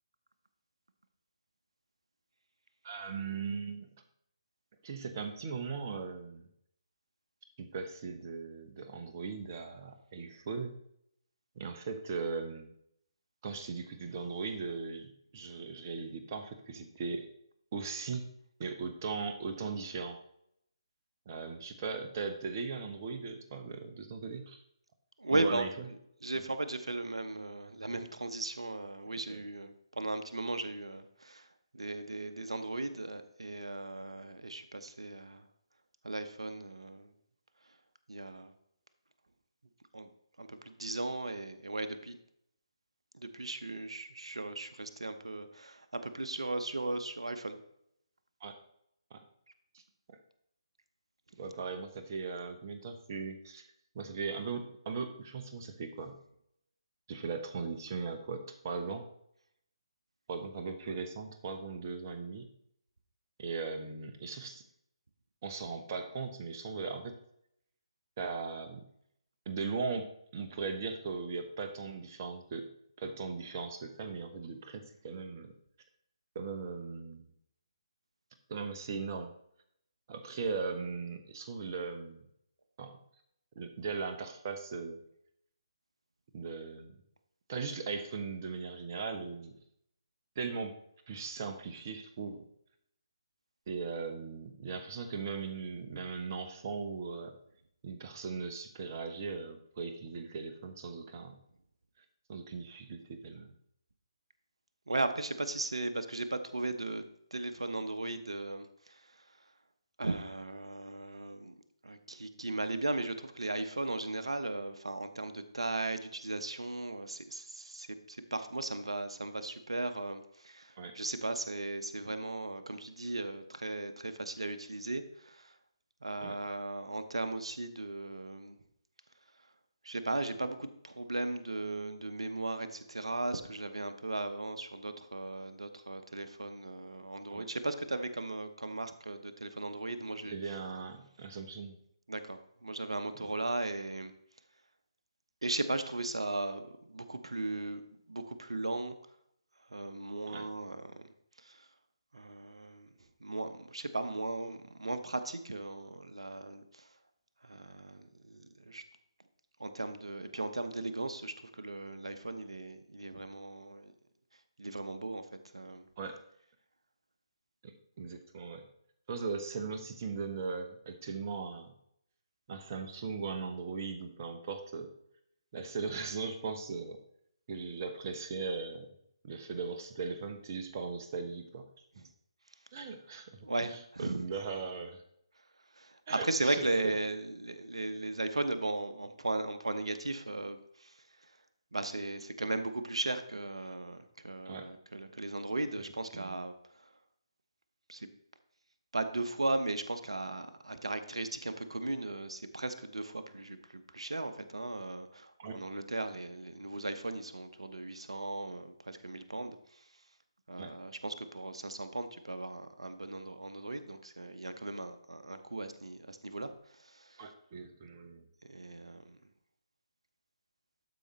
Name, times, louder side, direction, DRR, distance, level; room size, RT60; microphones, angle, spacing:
voice 1, 2.8-3.9 4.8-6.4 7.6-10.8 11.6-12.7 13.4-17.3 17.7-18.3 18.6-20.2 21.3-24.6 25.3-25.7 26.3-26.4 29.3-29.4 48.4-48.6 49.1-49.2 49.7-49.8 50.1-50.2 51.4-53.6 53.9-56.2 57.1-59.1 60.3-62.5 63.4-64.6 65.4-67.1 68.2-68.9 69.5-72.7 73.0-75.6 76.3-77.3 78.5-79.3 80.1-82.3 82.8-83.0 83.6-85.0 86.3-87.0 87.5-89.6 90.4-90.8 91.1-92.4 93.7-97.4 97.8-101.4 102.3-103.5 120.8-120.9 126.2-126.4 137.3-137.5 140.3-141.8 143.2-143.3 150.3-150.5 166.0-166.2 167.6-168.6 169.1-171.7 172.5-174.9 175.5-177.0 177.5-179.0 179.2-181.7 182.0-182.1 182.7-183.3 183.6-185.0 186.1-186.9 194.5-194.7 196.1-196.4 205.4-205.6 210.6-210.7 217.2-218.2, right 5 dB, 35° right, 7 dB, 0.9 m, -38 dB
voice 2, 25.2-25.9 26.2-31.5 31.7-35.4 36.0-37.1 38.1-38.5 39.9-40.1 40.4-42.2 43.1-47.6 104.9-107.0 107.3-109.1 110.0-111.5 111.8-125.5 126.0-128.6 129.8-140.6 142.1-144.1 145.4-147.8 148.1-149.0 149.7-150.8 151.4-151.7 152.1-152.9 153.2-156.9 157.4-158.8 159.6-163.9 164.6-165.2 165.5-165.9 183.4-184.2 185.7-191.0 191.7-196.9 197.9-198.1 198.9-209.8 210.5-216.5 216.8-217.3 218.5-219.2, right 2 dB, 70° right, 10 dB, 0.8 m, -37 dB
11.5 x 5.1 x 3.2 m, 0.71 s
figure-of-eight pair, 145°, 3 cm